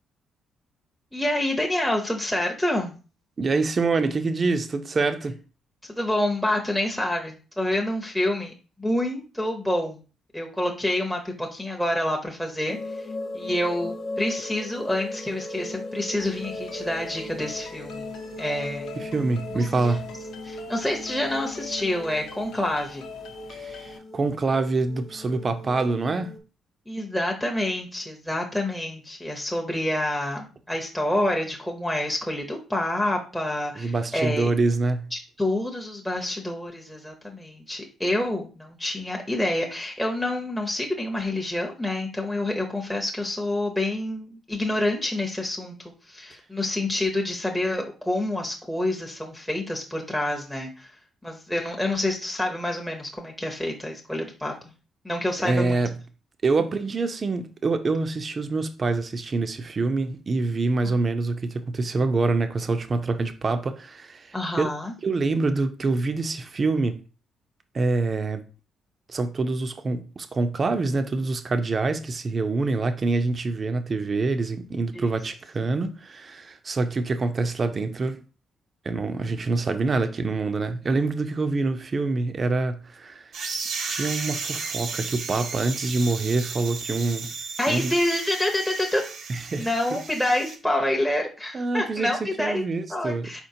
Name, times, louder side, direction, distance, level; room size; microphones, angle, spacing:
voice 1, 1.1-2.9 5.9-8.5 8.8-10.0 10.3-13.1 13.3-18.1 18.4-19.0 19.5-19.6 20.4-23.1 26.9-34.5 35.1-45.8 46.1-50.9 51.2-54.5 55.0-55.8 60.8-60.9 64.3-64.9 74.9-75.1 87.6-89.1 89.6-92.6 92.9-93.4, left 1 dB, 5° left, 0.8 m, -27 dB
voice 2, 3.4-5.4 19.0-20.1 23.5-26.3 33.8-35.1 55.4-55.9 56.4-64.7 65.0-67.0 67.7-68.4 69.1-78.2 78.8-83.3 83.9-87.3 87.7-87.9 89.3-89.7 91.5-92.1 92.4-93.4, right 3 dB, 40° right, 0.6 m, -26 dB
sound 1, 12.7-26.4, left 1 dB, 55° left, 0.8 m, -38 dB
sound 2, 16.2-24.0, left 6 dB, 85° left, 0.8 m, -42 dB
sound 3, 83.3-90.5, right 5 dB, 65° right, 0.9 m, -34 dB
4.4 x 4.3 x 2.7 m
cardioid pair, 90°, 0 cm